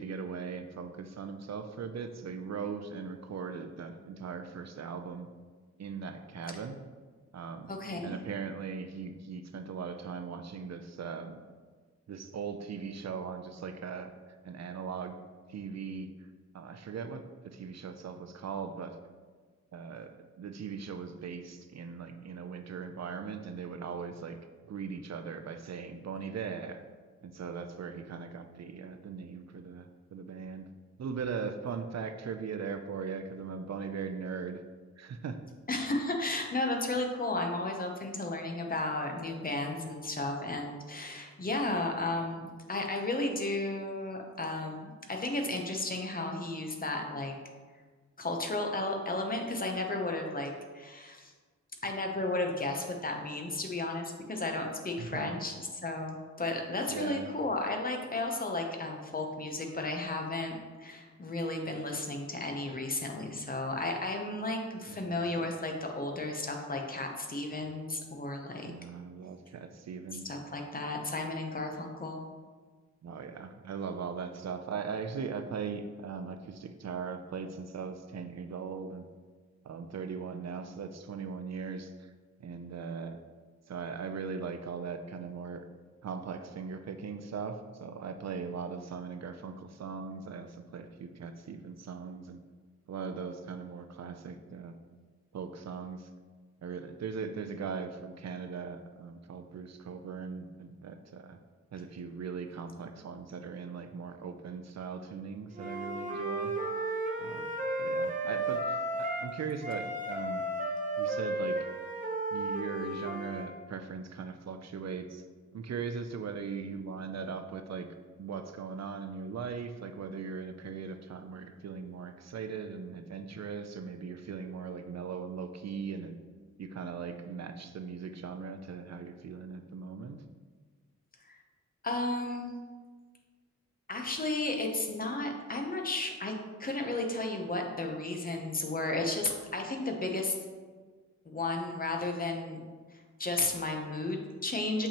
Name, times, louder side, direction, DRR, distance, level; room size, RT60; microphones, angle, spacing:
voice 1, 0.0-5.3 5.8-6.8 7.3-7.7 8.0-11.4 12.1-14.1 14.4-16.1 16.5-19.0 19.7-24.4 24.7-26.8 27.2-30.7 31.0-34.6 35.0-35.4 55.0-55.4 56.9-57.3 64.9-65.1 68.6-70.3 73.0-79.1 79.6-82.1 82.4-83.2 83.7-85.6 86.0-92.4 92.9-94.7 95.3-96.1 96.6-101.4 101.7-106.7 107.2-107.5 107.8-110.4 111.0-111.7 112.3-115.2 115.5-117.9 118.2-126.2 126.6-130.2, right 5 dB, 65° right, 7 dB, 0.5 m, -39 dB
voice 2, 7.7-8.2 35.7-47.4 48.2-51.3 51.8-68.7 70.2-72.2 131.2-131.4 131.8-132.5 133.9-136.3 136.6-140.4 141.3-142.6 142.9-144.9, left 2 dB, 30° left, 2 dB, 0.7 m, -34 dB
Wind instrument woodwind instrument, 105.5-109.3 109.6-113.5, right 2 dB, 25° right, 0.9 m, -34 dB
6.7 x 5.7 x 2.9 m, 1.4 s
wide cardioid pair, 160°, 29 cm